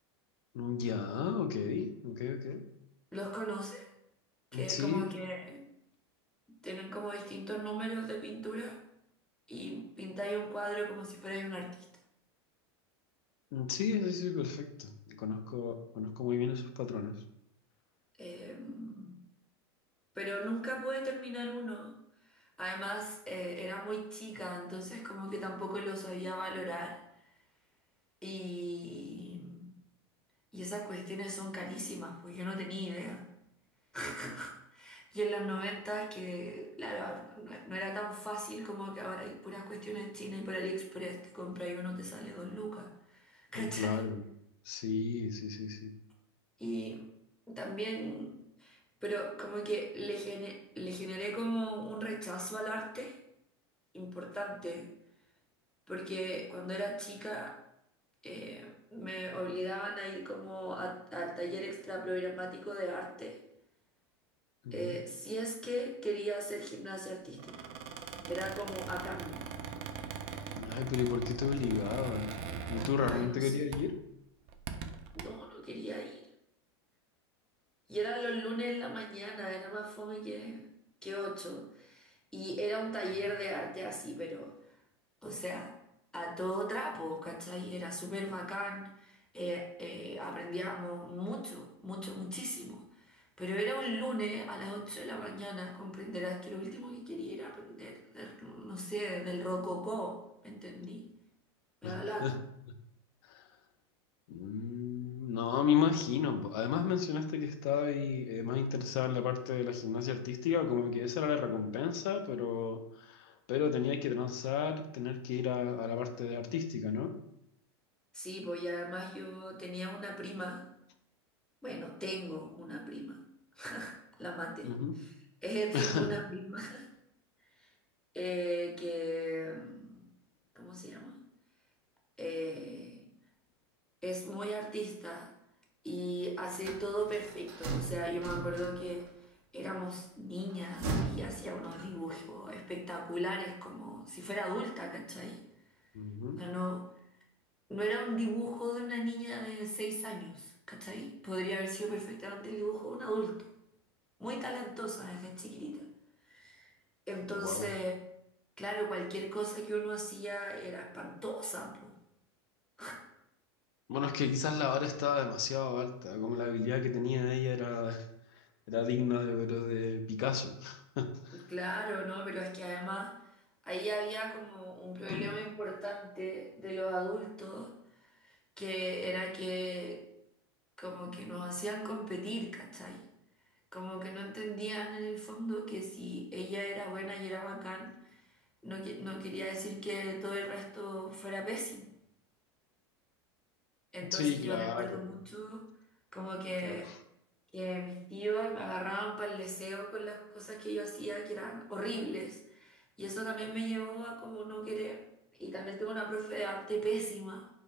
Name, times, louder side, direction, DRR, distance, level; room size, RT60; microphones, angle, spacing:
voice 1, 0.5-2.6 4.5-5.1 13.5-17.2 43.5-44.2 44.7-46.0 64.6-65.0 70.6-74.0 101.8-102.4 103.3-103.4 104.3-117.2 124.6-125.0 125.7-126.1 145.9-146.4 157.3-157.7 163.9-168.1 168.7-171.5 175.1-175.3 194.1-195.1 196.6-197.0, left 7 dB, 65° left, 8 dB, 0.5 m, -33 dB
voice 2, 3.1-3.9 4.5-5.6 6.5-8.8 9.5-11.8 18.2-19.2 20.1-21.9 22.3-27.0 28.2-29.7 30.5-33.3 33.9-44.0 46.6-47.1 47.5-53.2 53.9-54.9 55.9-57.6 58.2-63.4 64.7-67.6 68.3-69.5 73.0-73.5 75.1-76.3 77.9-80.7 81.0-84.5 85.2-85.7 86.1-100.2 100.4-101.1 101.8-102.4 118.1-120.6 121.6-123.2 123.6-125.1 125.4-126.9 127.6-127.7 128.1-130.1 130.5-131.1 132.2-133.1 134.0-135.3 135.8-139.1 139.5-145.4 146.4-146.8 147.7-153.4 154.2-155.9 156.3-156.7 157.1-157.9 158.6-161.9 162.8-163.0 171.3-173.2 173.6-177.7 178.2-180.0 180.8-183.0 183.7-188.2 188.6-191.9 193.9-195.7 196.1-196.9 197.5-205.0 205.3-207.5, right 1 dB, 5° left, 0 dB, 0.7 m, -38 dB
Squeak, 67.3-73.4 73.7-74.0 74.5-75.2, right 6 dB, 45° right, 0.4 m, -41 dB
opening closing the window, 136.5-139.1 140.4-142.2, right 3 dB, 65° right, 0.8 m, -38 dB
4.6 x 2.2 x 3.1 m, 0.78 s
hypercardioid pair, 100°, 14 cm